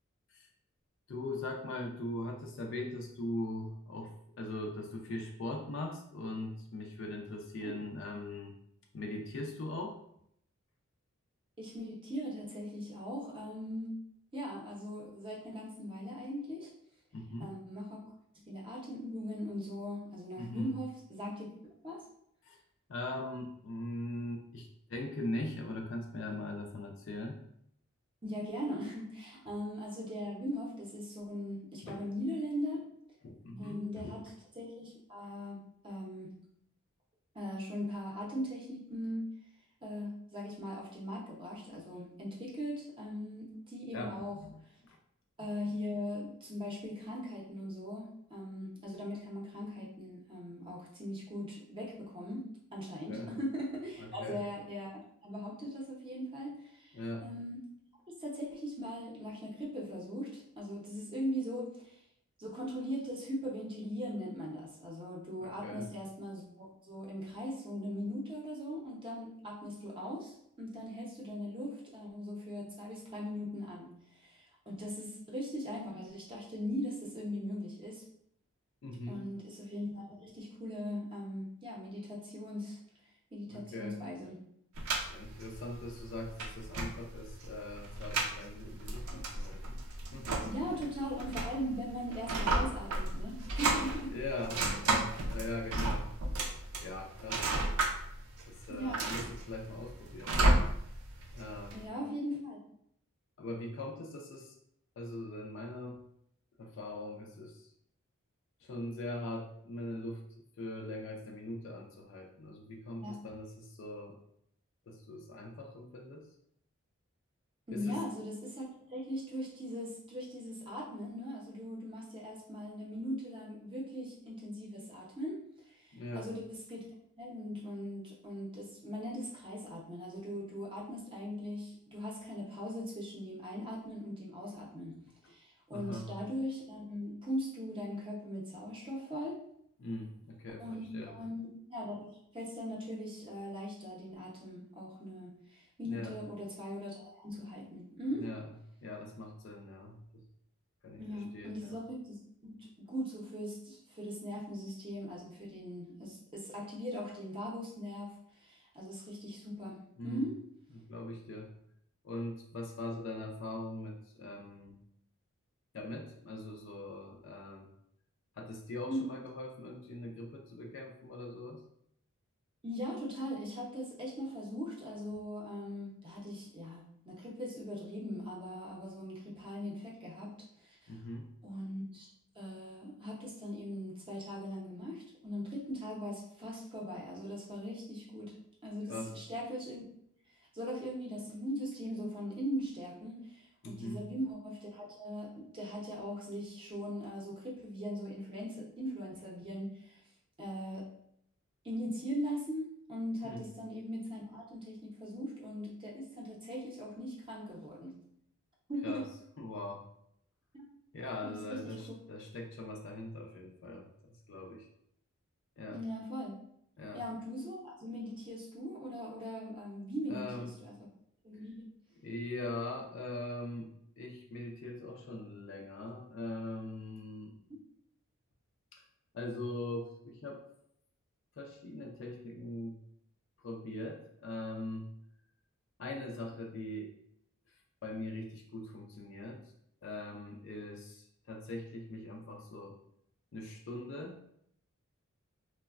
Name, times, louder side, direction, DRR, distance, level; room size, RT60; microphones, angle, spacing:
voice 1, 1.1-8.6 8.9-10.0 17.1-17.6 20.4-20.7 22.4-22.6 22.9-27.4 31.8-32.0 33.2-34.2 43.9-44.1 44.5-44.6 44.8-45.0 53.1-53.3 54.0-54.4 56.9-57.3 65.4-65.9 78.8-79.2 83.5-84.0 85.0-89.8 90.1-90.3 90.6-90.9 94.1-96.1 96.8-97.5 98.5-100.4 101.3-102.0 103.4-104.6 105.0-106.0 106.6-107.7 108.6-110.2 110.6-114.2 114.9-116.3 117.7-118.0 125.9-126.3 135.2-135.3 135.7-136.1 139.8-141.2 145.9-146.2 148.1-148.5 148.8-150.2 150.8-151.8 160.0-160.3 160.7-161.5 162.0-164.8 165.7-167.7 168.4-171.6 180.9-181.3 188.9-189.2 193.6-194.0 203.2-203.4 208.8-209.1 209.4-209.9 210.9-214.7 215.6-215.8 216.8-217.0 220.1-220.5 222.0-227.4 228.7-228.8 229.1-230.4 231.4-232.8 233.4-234.9 235.8-236.9 237.5-237.6 237.8-239.4 239.8-242.8 243.3-244.3, left 2 dB, 60° left, 2 dB, 0.4 m, -41 dB
voice 2, 11.6-13.9 14.3-16.7 17.4-18.0 18.5-21.5 21.8-22.0 28.2-32.8 33.5-34.2 34.5-36.3 37.3-39.2 39.8-44.4 45.4-57.6 58.2-61.9 62.4-78.0 79.1-82.8 83.3-84.4 89.1-89.2 90.4-94.1 98.7-99.0 101.7-102.6 113.0-113.2 117.7-125.4 125.8-126.9 127.2-135.0 135.3-139.4 140.6-148.3 151.0-160.3 168.9-169.0 172.6-180.4 180.6-180.9 181.4-182.1 182.4-188.3 188.6-189.8 190.5-200.0 200.4-200.9 201.6-207.9 208.7-209.0 210.5-210.6 211.2-211.7 215.7-216.4 216.9-220.7 221.2-221.7 227.5-227.6, equal, 25° right, -3 dB, 0.6 m, -40 dB
sound 1, 84.7-101.8, right 2 dB, 85° right, 0.4 m, -34 dB
3.2 x 2.1 x 2.3 m, 0.70 s
head